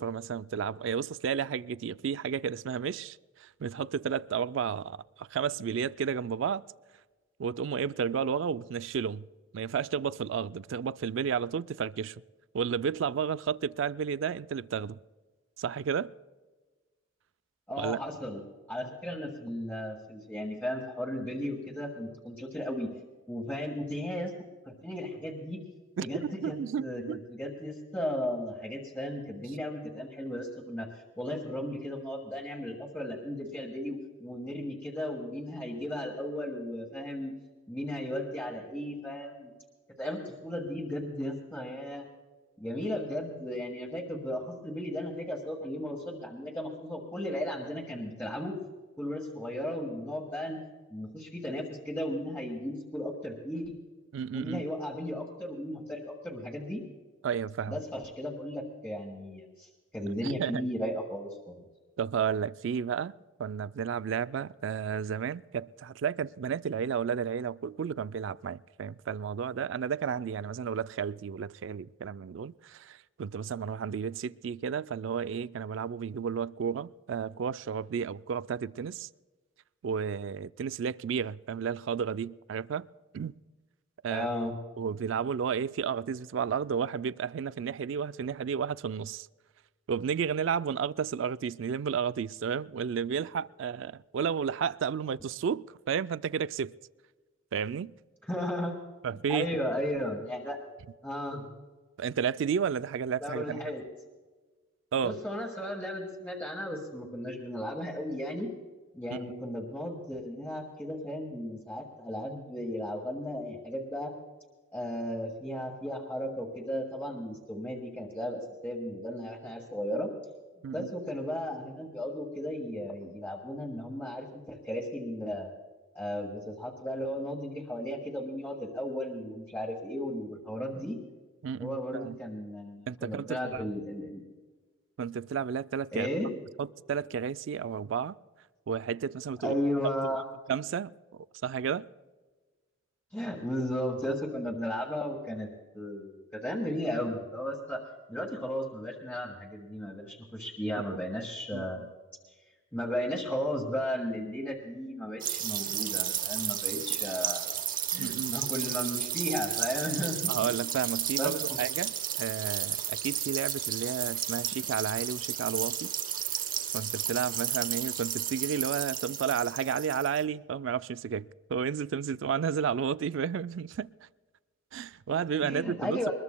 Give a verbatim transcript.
مثلا تلعب، هي بص اصل هي ليها حاجات كتير، في حاجه كده اسمها مش، بتحط تلات او اربع خمس بليات كده جنب بعض، وتقوموا ايه بترجعوا لورا وبتنشلهم. ما ينفعش تخبط في الارض، بتخبط في البلي على طول تفركشه، واللي بيطلع بره الخط بتاع البلي ده انت اللي بتاخده. صح كده اه، ولا؟ حصل على فكره. انا في, ال... في في- يعني فاهم، في حوار البلي وكده كنت كنت شاطر قوي. وفاهم انت ايه يا اسطى، فكرتني بالحاجات دي بجد. كانت كانت بجد يا اسطى حاجات، فاهم، كانت جميله قوي. كانت ايام حلوه يا اسطى. كنا والله في الرمل كده بنقعد بقى نعمل الحفره اللي هننزل فيها البلي، ونرمي كده، ومين هيجيبها الاول، وفاهم مين هيودي على ايه، فاهم. كانت ايام الطفوله دي بجد يا اسطى، يا جميله بجد. يعني انا فاكر بالاخص البيلي ده، انا فاكر اصل هو كان ليه ماتشات عندنا كده مخصوصه، وكل العيله عندنا كانت بتلعبه، كل ولاد صغيره، ونقعد بقى نخش فيه تنافس كده، ومين هيجيب سكور اكتر فيه، ومين امم هيوقع بيلي اكتر، ومين محترف اكتر، والحاجات دي. ايوه فاهم. بس فعشان كده بقول لك يعني كانت الدنيا فيه رايقه خالص خالص. طب هقول لك، في بقى كنا بنلعب لعبة آه زمان، كانت هتلاقي كانت بنات العيلة أولاد العيلة وكل كله كان بيلعب معاك، فاهم؟ فالموضوع ده أنا ده كان عندي يعني مثلا أولاد خالتي ولاد خالي والكلام من دول. كنت مثلا بروح عند بيت ستي كده، فاللي هو إيه كانوا بيلعبوا بيجيبوا اللي هو الكورة، آه كورة الشراب دي أو الكورة بتاعت التنس، والتنس اللي هي الكبيرة، فاهم؟ اللي هي الخضرة دي، عارفها؟ آه اه، وبيلعبوا اللي هو ايه في اراتيس بتبقى على الارض، وواحد بيبقى هنا في الناحيه دي، واحد في الناحيه دي، وواحد في النص. وبنيجي نلعب ونقرطس الاراتيس، نلم الاراتيس تمام، واللي بيلحق آه ولو لحقت قبل ما يطصوك فاهم، فانت كده كسبت، فاهمني؟ ففي ايوه ايوه يعني لا. اه، انت لعبت دي ولا ده حاجه لعبت لا حاجه تانيه؟ ولحقت. بص، اه. هو انا صراحه اللعبه دي سمعت عنها، بس ما كناش بنلعبها قوي يعني. يعني م- كنا بنقعد نلعب كده، فاهم، ساعات العاب يلعبوها لنا، يعني حاجات بقى آه فيها فيها حركه وكده. طبعا الاستغمايه دي كانت لعبه اساسيه بالنسبه لنا احنا عيال صغيره. م- بس وكانوا بقى اهلنا بيقعدوا كده ي- يلعبونا ان هم، عارف انت الكراسي اللي آه بتتحط بقى، اللي هو نقعد نجري حواليها كده، ومين يقعد الاول، ومش عارف ايه، والحوارات دي. م- م. هو برضه كان آه، انت كنا كنت بنلعب بتلعب ال... ال... ال... كنت بتلعب اللي هي الثلاث كراسي، ايه، بتحط ثلاث كراسي او اربعه، وحته مثلا بتبقى ايوه، بتبقى خمسه، صح كده؟ بالظبط. يس كنا بنلعبها، وكانت كانت ايام جميله قوي. اللي هو بس دلوقتي خلاص ما بقاش نلعب الحاجات دي، ما بقيناش نخش فيها، ما بقيناش ما بقيناش خلاص بقى. الليله دي ما بقتش موجوده، فاهم، ما بقتش م- ما م. كنا مش فيها، فاهم. هقول لك فاهمك في بس برضه حاجة، آه، أكيد في لعبة اللي هي اسمها شيك على عالي وشيك على الواطي. كنت بتلعب مثلا إيه، كنت بتجري اللي هو تقوم طالع على حاجة عالية على عالي، فهو ما يعرفش يمسكك، هو ينزل تنزل تقوم نازل على الواطي، فاهم؟ واحد بيبقى نازل في النص، ايوه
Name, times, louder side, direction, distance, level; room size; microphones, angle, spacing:
voice 1, 0.0-6.6 7.4-9.2 9.5-12.2 12.5-15.0 15.6-16.1 17.8-18.0 26.0-27.2 54.1-54.6 57.2-57.8 60.2-60.7 62.0-63.1 63.4-79.1 79.8-82.9 83.1-83.3 84.0-84.3 84.8-89.3 89.9-96.7 97.5-97.9 99.0-99.5 102.0-103.6 104.9-105.2 109.1-109.3 120.6-120.9 131.4-132.2 132.9-133.6 135.0-136.1 136.6-138.2 138.7-139.6 140.5-141.9 150.8-151.0 151.5-151.9 158.0-158.3 160.3-165.9 166.7-173.9 174.7-176.1, right 7 dB, 70° right, 0.3 m, -32 dB
voice 2, 17.7-18.4 18.7-22.9 23.3-24.3 24.6-25.6 26.0-30.9 31.2-37.3 37.7-39.5 40.0-42.1 42.6-48.5 49.0-50.6 50.9-53.8 54.3-56.8 57.7-61.6 84.1-84.6 98.2-98.8 99.3-100.6 101.0-101.5 103.2-103.8 105.0-108.5 108.9-114.1 114.7-120.1 120.7-125.5 125.9-131.0 131.6-134.2 135.9-136.3 139.4-140.2 143.1-145.5 145.7-147.8 148.1-151.9 152.7-157.6 157.9-160.5 161.2-161.6 175.5-176.1, equal, 10° left, 1.5 m, -35 dB
Aspirin in water, 155.2-170.2, right 10 dB, 40° right, 1.0 m, -33 dB
23.5 x 21.0 x 2.2 m
head